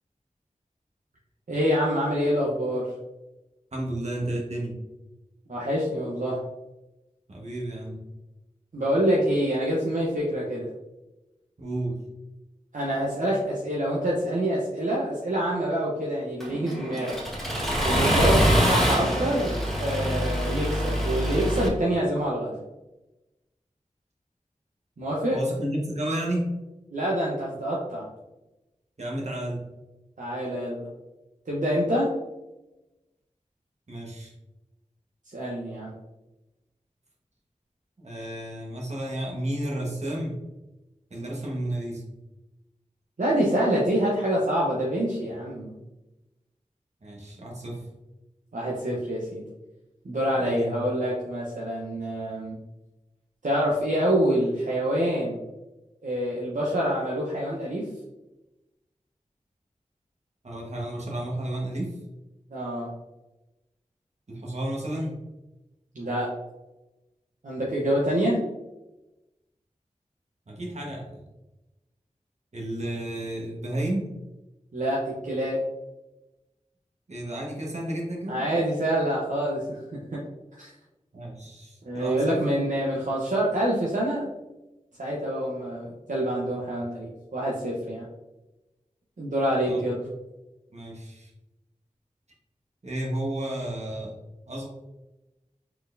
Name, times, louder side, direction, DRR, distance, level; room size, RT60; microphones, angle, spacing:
voice 1, 1.5-2.9 5.5-6.4 8.7-10.7 12.7-17.2 17.8-22.5 25.0-25.4 26.9-28.1 30.2-30.9 31.5-32.1 35.3-35.9 43.2-45.7 48.5-49.4 50.0-52.6 53.4-55.4 56.0-57.9 62.5-62.9 65.9-66.3 67.4-68.4 74.7-75.6 78.3-79.8 80.1-80.2 80.6-80.7 81.9-84.3 85.0-88.1 89.2-90.0, equal, 75° right, -5 dB, 0.9 m, -26 dB
voice 2, 3.7-4.7 7.3-8.0 11.6-12.0 18.1-18.4 25.3-26.4 29.0-29.6 33.9-34.3 38.0-40.4 41.1-42.0 47.0-47.9 50.4-50.7 60.4-61.9 64.3-65.2 70.5-71.2 72.5-74.1 77.1-78.4 81.1-82.4 89.7-89.9 90.7-91.3 92.8-94.1 94.4-94.7, right 1 dB, 55° right, -2 dB, 1.4 m, -32 dB
Accelerating revving vroom, 16.4-21.7, equal, ahead, 1.5 m, -24 dB
4.4 x 4.1 x 2.7 m, 1.0 s
wide cardioid pair, 60°, 13 cm